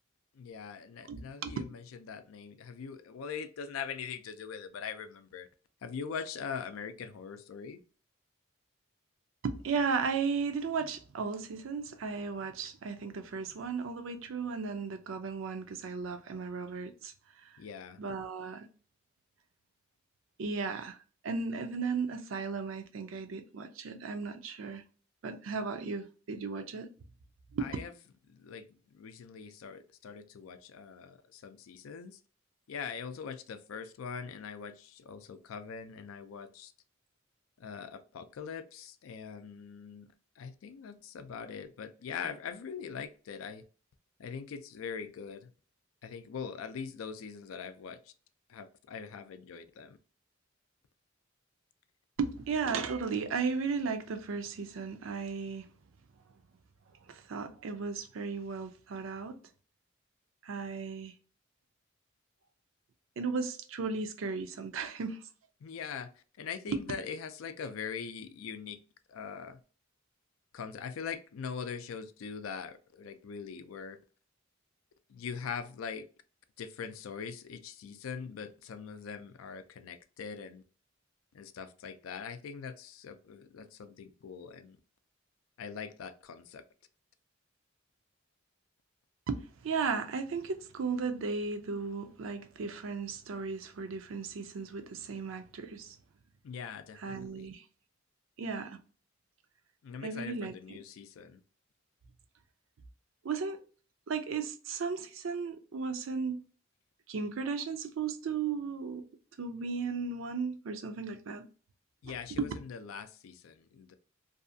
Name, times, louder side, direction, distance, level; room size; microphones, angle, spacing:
voice 1, 0.3-5.5 5.8-7.8 17.6-18.0 27.6-27.9 28.3-32.2 32.7-36.7 37.6-40.1 40.4-43.6 44.2-45.5 46.0-48.1 48.5-50.0 65.6-66.1 66.4-68.8 69.1-69.6 70.5-74.0 75.1-76.1 76.6-80.6 81.3-84.8 85.6-86.6 96.4-97.5 99.8-101.4 112.0-113.9, left 6 dB, 85° left, 0.4 m, -42 dB
voice 2, 1.1-1.6 9.4-17.1 17.4-17.5 18.0-18.7 20.4-21.0 21.2-24.8 25.2-26.9 27.5-27.7 52.2-55.7 57.1-59.4 60.4-61.1 63.2-65.2 66.7-66.8 89.3-96.0 97.0-97.6 98.4-98.8 100.0-100.8 103.2-103.7 104.1-106.4 107.1-109.0 109.4-111.5 112.0-112.1 112.4-112.5, right 5 dB, 75° right, 0.4 m, -35 dB
2.6 x 2.4 x 2.5 m
head